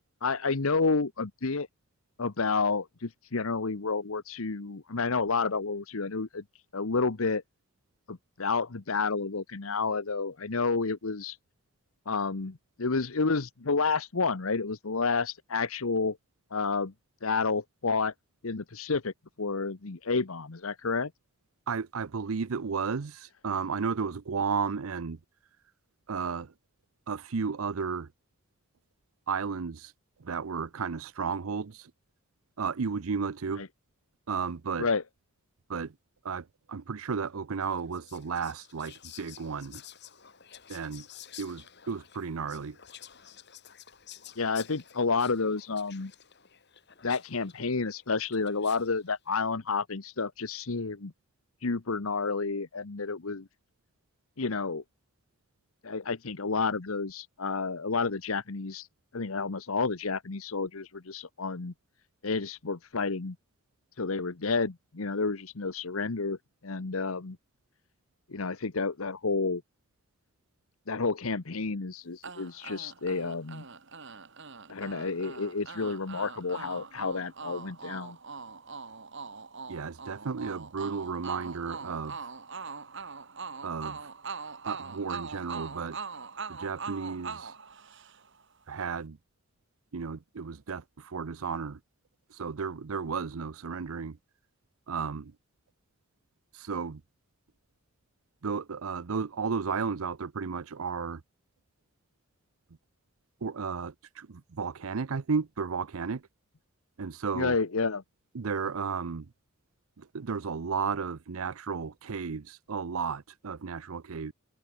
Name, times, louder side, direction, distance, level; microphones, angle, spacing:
voice 1, 0.2-1.7 2.2-6.4 6.7-7.4 8.1-11.4 12.1-16.2 16.5-16.9 17.2-18.1 18.4-19.1 19.4-21.1 33.6-33.7 34.8-35.0 44.4-46.1 47.0-51.1 51.6-53.5 54.4-54.8 55.8-58.9 59.1-61.7 62.2-63.4 64.0-66.4 66.6-67.4 68.3-69.6 70.9-73.6 74.7-78.2 107.3-108.0, left 4 dB, 70° left, 1.0 m, -30 dB
voice 2, 21.7-25.2 26.1-26.5 27.1-28.1 29.3-29.9 30.2-31.9 32.6-33.6 34.3-34.9 35.7-35.9 36.2-39.8 40.7-41.1 41.4-42.8 79.7-82.2 83.6-84.1 84.6-86.0 86.5-87.5 88.7-89.2 89.9-91.8 92.3-94.2 94.9-95.3 96.5-97.0 98.4-101.2 103.4-106.2 107.0-107.5 108.3-109.3 110.0-114.3, right 5 dB, 75° right, 0.6 m, -33 dB
Whispering, 37.6-49.0, left 11 dB, 50° left, 4.0 m, -51 dB
sound 1, 72.2-88.4, right 5 dB, 55° right, 2.1 m, -42 dB
head